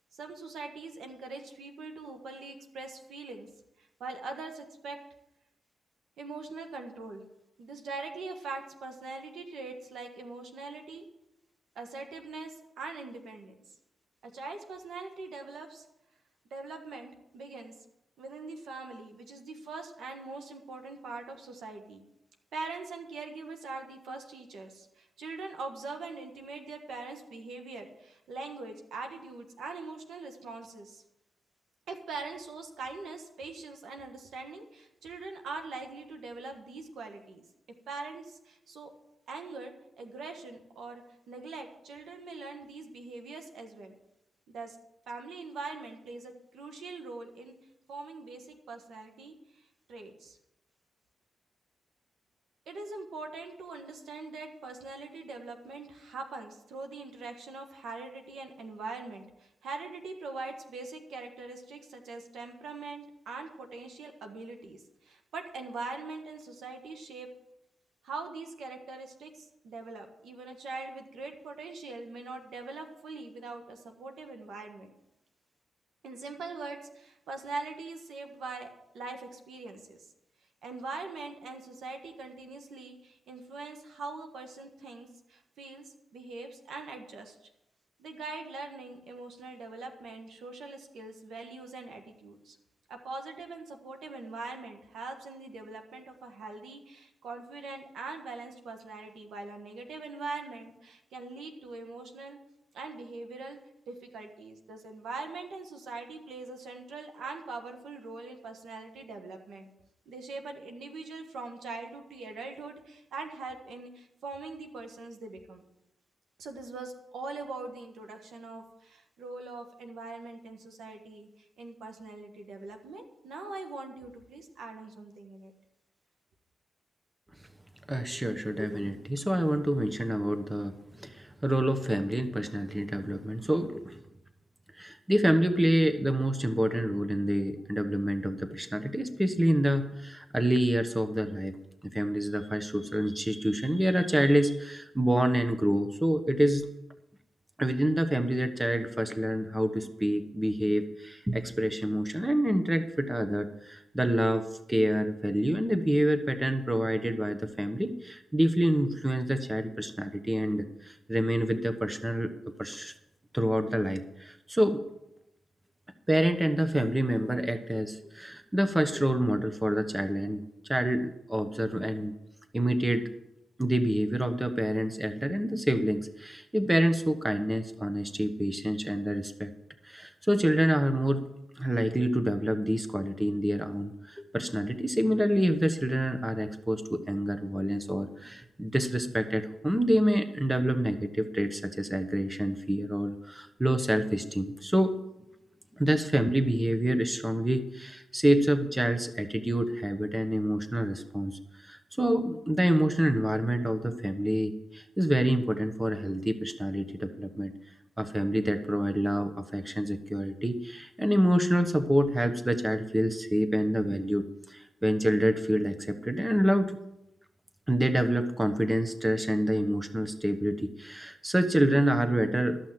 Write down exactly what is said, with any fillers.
Some societies encourage people to openly express feelings, while others expect emotional control. This directly affects personality traits like emotionality, assertiveness, and independence. A child's personality develops development begins within the family, which is the first and most important part of society. Parents and caregivers are the first teachers. Children observe and intimate their parents' behavior, language, attitudes, and emotional responses. If parents shows kindness, patience and understanding, children are likely to develop these qualities. If parents show anger, aggression or neglect, children may learn these behaviors as well. Thus, family environment plays a crucial role in forming basic personality traits. It is important to understand that personality development happens through the interaction of heredity and environment. Heredity provides basic characteristics such as temperament and potential abilities, but environment and society shape how these characteristics develop. Even a child with great potential may not develop fully without a supportive environment. In simple words, personality is shaped by life experiences. Environment and society continuously influence how a person thinks, feels, behaves, and adjusts. They guide learning, emotional development, social skills, values, and attitudes. A positive and supportive environment helps in the development of a healthy, confident, and balanced personality, while a negative environment can lead to emotional and behavioral difficulties. Thus, environment and society plays a central and powerful role in personality development. They shape an individual from childhood to adulthood and help in forming the persons they become. So this was all about the introduction of role of environment and society in personality development. Now I want you to please add on something in it. Uh, sure, sure, definitely. So I want to mention about the role of family in personality development. So the family play the most important role in the development of the personality, especially in the early years of the life. The family is the first social institution where a child is born and grow. So it is within the family that child first learn how to speak, behave, express emotion, and interact with other. The love, care, value, and the behavior pattern provided by the family deeply influence the child personality and remain with the personal pers- throughout the life. So parent and the family member act as the first role model for the child, and child observe and imitate the behavior of the parents, elder, and the siblings. If parents show kindness, honesty, patience, and the respect, so children are more likely to develop these quality in their own personality. Similarly, if the children are exposed to anger, violence, or disrespect at home, they may develop negative traits such as aggression, fear, or low self-esteem. So thus, family behavior strongly shapes a child's attitude, habit, and emotional response. So, the emotional environment of the family is very important for healthy personality development. A family that provides love, affection, security, and emotional support helps the child feel safe and valued. When children feel accepted and loved, they develop confidence, trust, and the emotional stability. Such children are better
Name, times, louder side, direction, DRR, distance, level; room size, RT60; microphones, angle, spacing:
voice 1, 0.1-3.5 3.8-5.0 6.2-7.2 7.6-11.1 11.7-13.5 14.2-15.8 16.5-17.7 18.2-22.0 22.5-31.0 31.9-37.4 37.9-38.9 39.3-44.0 44.5-44.8 45.1-47.6 47.9-49.6 49.9-50.4 52.7-67.3 68.0-74.9 76.0-78.7 78.9-80.0 80.6-87.3 88.0-92.5 92.9-102.4 102.7-103.6 103.9-109.7 110.0-115.6 116.4-125.5, right 3 dB, 85° right, 5 dB, 1.5 m, -42 dB
voice 2, 127.9-130.7 131.0-134.0 134.8-141.6 141.9-146.7 147.6-162.3 162.6-162.9 163.3-164.8 166.1-170.4 170.7-172.1 172.5-173.1 173.6-179.5 179.9-181.2 181.6-195.0 195.8-201.4 201.7-207.5 208.0-216.8 217.7-222.6, right 1 dB, 15° right, 9 dB, 1.1 m, -27 dB
13.0 x 6.3 x 7.5 m, 0.88 s
cardioid pair, 70°, 0 cm